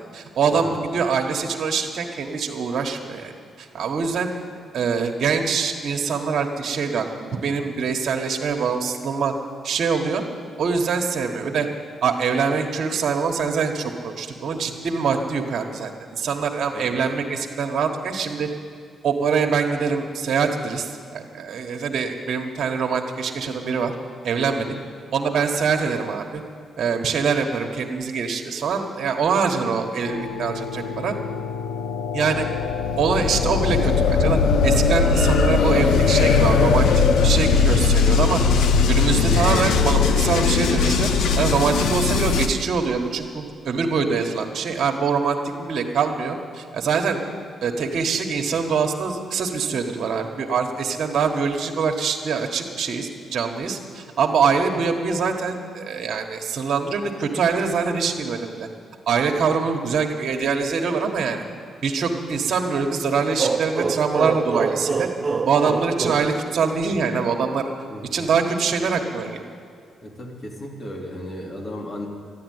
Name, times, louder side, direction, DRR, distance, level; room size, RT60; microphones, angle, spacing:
voice 1, 0.0-3.3 3.6-4.3 4.7-9.3 9.6-10.2 10.6-11.7 12.0-18.5 19.0-23.9 24.2-24.7 25.1-26.4 26.8-31.1 32.1-32.5 33.0-38.4 38.9-41.1 41.3-47.2 47.6-58.7 59.1-61.4 61.8-65.1 65.4-67.7 68.1-69.4, right 5 dB, 60° right, 3 dB, 1.4 m, -24 dB
sound 1, 30.1-42.5, left 5 dB, 85° left, 0.9 m, -20 dB
sound 2, 63.4-67.1, right 4 dB, 40° right, 0.5 m, -25 dB
voice 2, 70.0-72.1, left 1 dB, 45° left, 0 dB, 3.0 m, -35 dB
13.0 x 10.5 x 9.5 m, 2.3 s
cardioid pair, 95°, 0 cm